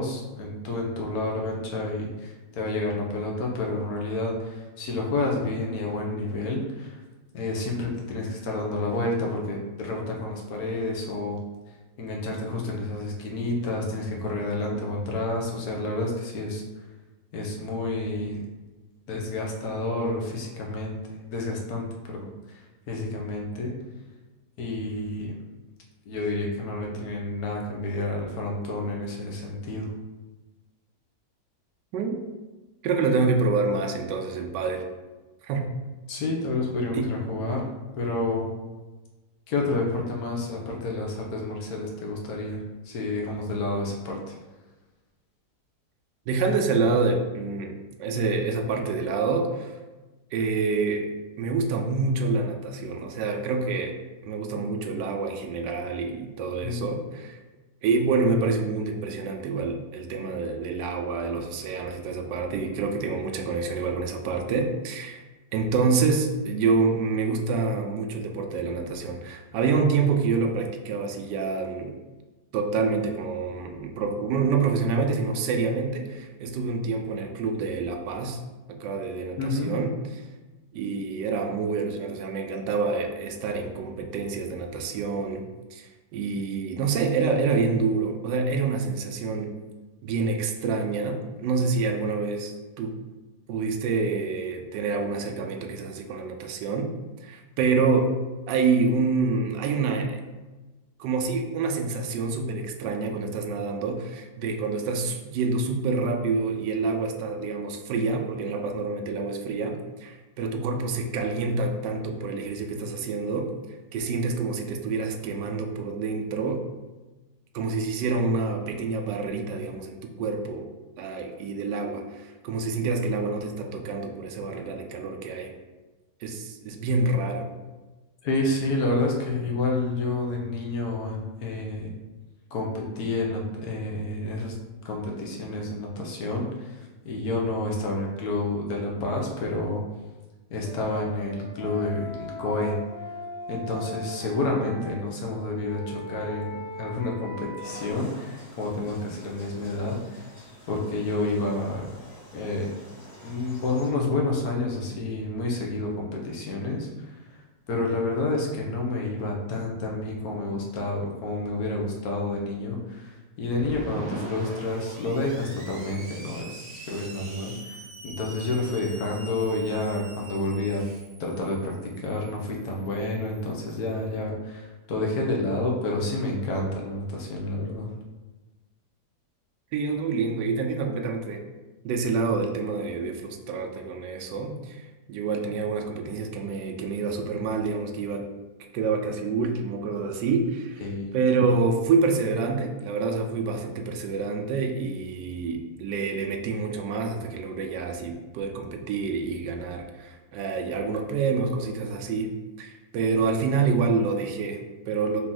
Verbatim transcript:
en tú en tu lado de la cancha y te va a llegar la pelota, pero en realidad si lo juegas bien y a buen nivel, eh, siempre te tienes que estar dando la vuelta porque te rebotan con las paredes o engancharte justo en esas esquinitas, tienes que correr adelante o atrás, o sea, la verdad es que sí es, es muy desgastador físicamente, desgastante, perdón, físicamente, y yo diría que no le tienen nada que envidiar al frontón en ese sentido. Mm, Creo que lo tengo que probar más entonces el pádel. Sí, tal vez podríamos ir Y a jugar, pero ¿qué otro deporte más, aparte de las artes marciales, te gustaría? Si dejamos de lado esa parte. dejando ese lado de, mm, ese, esa parte de lado, eh, me gusta mucho la natación. O sea, creo que me gusta mucho el agua en general y todo Mm, eso. Y bueno, me parece un mundo impresionante igual el tema de- del agua, de los océanos y toda esa parte. Y creo que tengo mucha conexión igual con esa parte. Entonces, yo me gusta mucho el deporte de la natación. Había un tiempo que yo lo practicaba así ya mm, totalmente como, mm, pro- no no profesionalmente, sino seriamente. Estuve un tiempo en el Club de La Paz, acá de, de ujú. natación, y era muy alucinante. O sea, me encantaba eh, estar en competencias de natación y no sé, era, era bien duro. O sea, era una sensación bien extraña. No sé si alguna vez tú pudiste tener algún acercamiento quizás así con la natación, pero hay un, hay una, como si una sensación súper extraña cuando estás nadando, de cuando estás yendo súper rápido y el agua está, digamos, fría, porque en La Paz normalmente el agua es fría, pero tu cuerpo se calienta tanto por el ejercicio que estás haciendo que sientes como si te estuvieras quemando por dentro, como si se hiciera una pequeña barrerita, digamos, en tu cuerpo, ah, y del agua, como si sintieras que el agua no te está tocando por esa barrera de calor que hay. Es, es bien raro. Sí, sí, la verdad es que igual yo de niño eh, competí en, nat- eh, en esas competiciones de natación y yo no estaba en el Club de La Paz, pero estaba en el club del C O E. Entonces seguramente nos hemos debido chocar en alguna competición, como tengo casi la misma edad, porque yo iba eh, por unos buenos años así muy seguido a competiciones, pero la verdad es que no me iba tan tan bien como me gustaba, como me hubiera gustado de niño. Y de niño cuando te frustras, lo dejas totalmente, ¿no? Es, creo que es normal. Entonces yo lo fui dejando y ya cuando volví a tratar de practicar no fui tan bueno, entonces ya, ya lo dejé de lado, pero sí me encanta la natación, la verdad. Sí, es muy lindo y te entiendo completamente de, de ese lado del tema de, de frustrarte con eso. Yo igual tenía algunas competencias que me, que me iba súper mal, digamos que iba, que quedaba casi último, cosas así, Y pero fui perseverante, la verdad, o sea, fui bastante perseverante y le, le metí mucho más hasta que logré ya así poder competir y ganar eh, y algunos premios, cositas así, pero al final igual lo dejé, pero lo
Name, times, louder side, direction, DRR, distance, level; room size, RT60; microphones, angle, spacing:
voice 1, 0.0-7.0 7.3-11.4 12.0-16.6 17.3-18.4 19.1-21.0 21.3-22.3 22.9-23.7 24.6-25.4 26.0-29.9 36.1-37.7 38.0-38.5 39.5-44.3 56.6-56.8 79.4-79.7 128.2-131.9 132.5-134.5 134.8-136.8 137.0-139.8 140.5-142.8 143.5-150.2 150.7-151.9 152.3-152.7 153.2-157.2 157.7-167.8 168.0-170.8 171.2-177.9 190.8-191.1, left 2 dB, 60° left, -1 dB, 1.2 m, -29 dB
voice 2, 31.9-32.2 32.8-34.9 35.4-35.7 36.9-37.1 46.3-49.7 50.3-51.1 51.4-54.0 54.2-57.4 57.8-65.2 65.5-72.0 72.5-78.4 78.7-79.9 80.7-89.5 90.0-93.0 93.5-96.9 97.2-98.1 98.5-100.2 101.0-113.5 113.9-116.6 117.5-120.7 121.0-125.5 126.2-127.5 179.7-181.4 181.8-188.3 188.7-190.8 191.1-202.3 202.6-205.2, right 4 dB, 80° right, 4 dB, 1.2 m, -27 dB
Wind instrument woodwind instrument, 140.6-145.0 145.6-147.9, left 1 dB, 85° left, 0.5 m, -39 dB
sound 1, 147.6-153.9, equal, 40° left, 1.4 m, -48 dB
Screech, 163.6-174.0, right 2 dB, 55° right, 0.9 m, -43 dB
4.1 x 2.9 x 3.7 m, 1.2 s
omnidirectional pair, 1.9 m